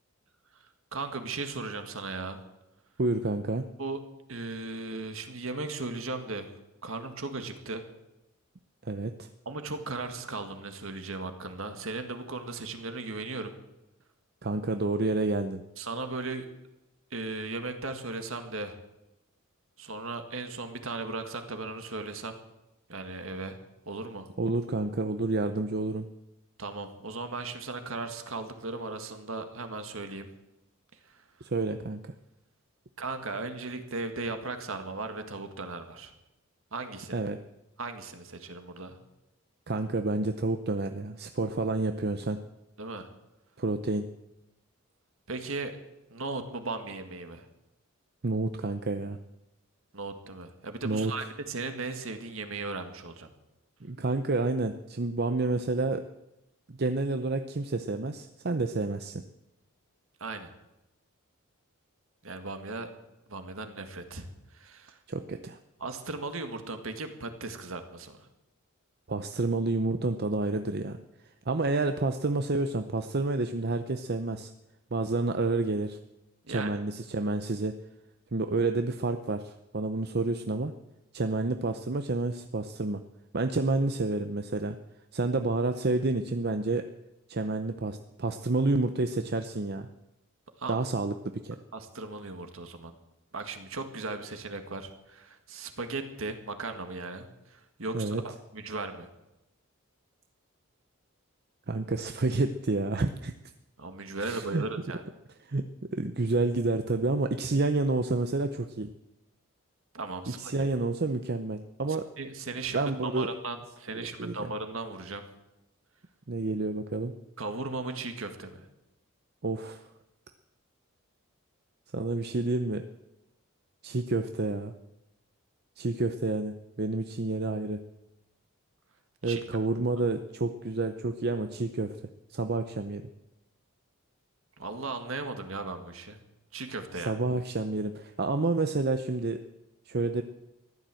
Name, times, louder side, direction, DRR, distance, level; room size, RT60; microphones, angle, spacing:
voice 1, 0.9-2.4 3.8-4.0 4.3-6.5 6.8-7.8 9.5-13.5 15.8-16.5 17.1-18.8 19.8-22.4 22.9-23.6 23.9-24.3 26.6-30.3 31.1-31.2 33.0-36.1 36.7-37.2 37.8-39.0 42.8-43.1 45.3-45.7 46.1-47.4 49.9-53.3 60.2-60.5 62.2-62.9 63.3-64.3 64.5-65.0 65.8-68.2 76.5-76.7 90.6-90.8 91.7-92.9 93.3-98.1 98.5-99.1 103.8-105.0 109.9-110.7 112.2-115.2 117.4-118.7 129.2-129.4 134.6-136.2 136.5-137.2, right 3 dB, 65° right, 7 dB, 1.9 m, -37 dB
voice 2, 3.0-3.6 8.8-9.3 14.4-15.6 24.4-26.1 31.4-32.0 37.1-37.4 39.7-42.4 43.6-44.1 48.2-49.2 50.8-51.1 53.8-56.0 56.7-59.2 65.1-65.6 69.1-71.0 71.5-74.5 74.9-76.0 76.5-77.7 78.3-80.7 81.1-83.0 83.3-84.8 85.1-86.9 87.3-89.9 90.7-91.6 97.9-98.2 101.7-103.3 104.2-104.6 105.4-105.6 105.9-108.9 110.3-112.0 112.7-113.3 113.9-114.5 116.3-117.1 119.4-119.9 121.9-122.8 123.8-124.7 125.8-127.8 129.2-132.0 132.3-133.1 136.9-139.4 139.9-140.2, right 2 dB, 45° right, 8 dB, 0.7 m, -29 dB
14.5 x 12.0 x 7.7 m, 0.94 s
head